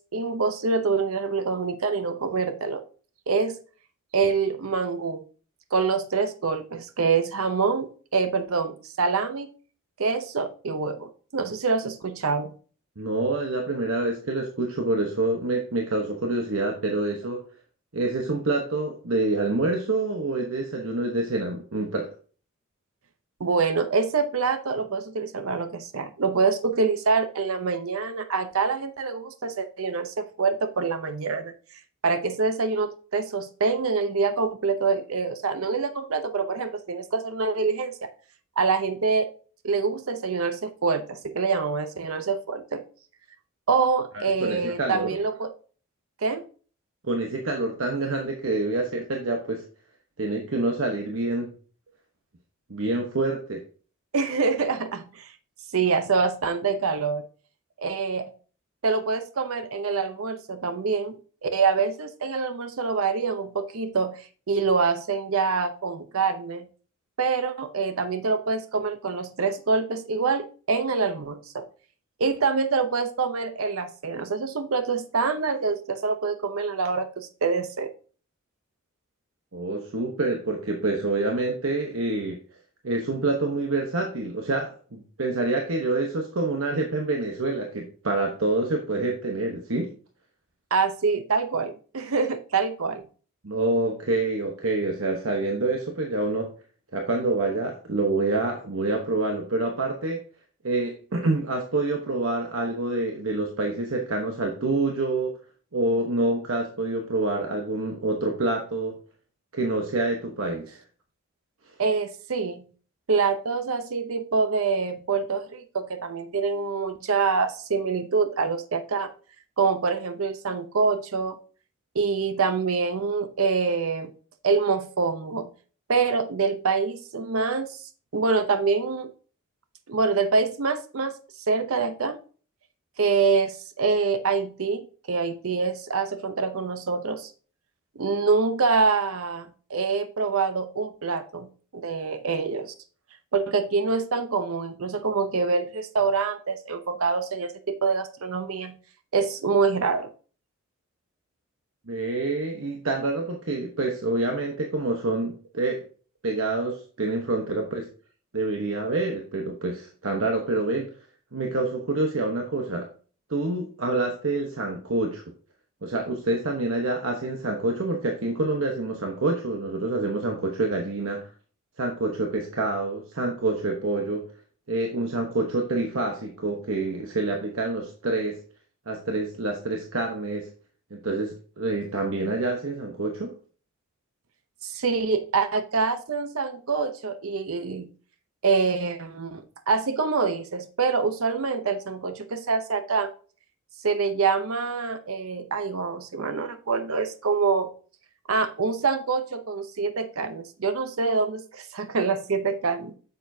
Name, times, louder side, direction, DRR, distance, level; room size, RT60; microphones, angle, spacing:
voice 1, 0.1-2.8 3.3-3.6 4.1-5.2 5.7-9.5 10.0-12.5 23.4-31.5 32.0-37.9 38.6-39.3 39.6-42.8 43.7-45.5 46.2-46.4 54.1-55.3 55.7-57.2 57.8-58.3 58.8-61.1 61.4-64.2 64.5-66.7 67.2-71.7 72.2-77.9 90.7-93.0 111.8-112.7 113.1-119.1 119.6-121.4 121.9-124.1 124.4-125.5 125.9-127.7 128.1-129.1 129.9-131.1 131.5-132.2 133.0-137.3 138.0-142.7 143.3-148.8 149.1-150.1 184.6-187.9 188.4-193.1 193.8-197.7 198.3-202.9, right 4 dB, 90° right, 10 dB, 0.7 m, -25 dB
voice 2, 13.0-17.4 17.9-22.1 44.4-45.2 47.0-49.6 50.2-51.5 52.7-53.6 79.5-82.4 82.8-89.9 93.4-96.5 96.9-100.2 100.6-105.3 105.7-109.0 109.5-110.8 151.9-155.9 156.2-157.9 158.3-160.9 161.3-162.9 163.3-165.2 165.8-171.3 171.8-174.2 174.7-178.4 178.9-180.5 180.9-183.3, right 2 dB, 70° right, 2 dB, 1.1 m, -27 dB
8.9 x 6.9 x 2.7 m, 0.39 s
head